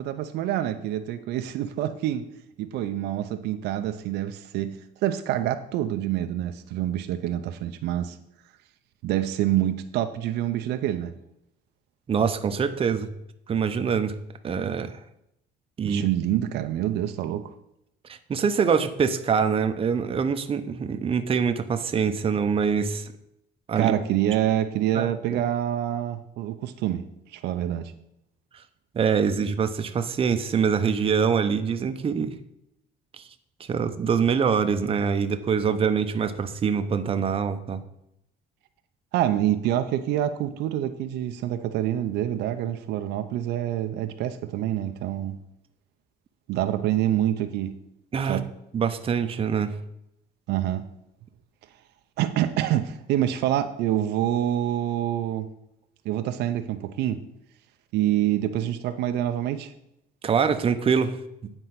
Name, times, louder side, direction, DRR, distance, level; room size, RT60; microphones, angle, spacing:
voice 1, 0.0-2.2 2.6-4.7 5.0-8.2 9.0-11.1 15.8-17.5 23.7-27.0 27.3-27.9 39.1-45.4 46.5-47.7 48.3-48.5 50.5-50.8 52.2-55.5 56.0-57.2 57.9-59.7, right 12 dB, 85° right, 8 dB, 0.7 m, -26 dB
voice 2, 12.1-13.1 13.5-14.1 14.4-15.0 15.8-16.0 18.1-23.1 23.7-23.9 24.9-25.4 28.9-32.3 33.2-33.3 33.6-37.8 48.1-48.4 48.7-49.7 60.2-61.1, right 6 dB, 35° right, 8 dB, 0.8 m, -24 dB
9.6 x 4.5 x 5.9 m, 0.81 s
cardioid pair, 110°, 17 cm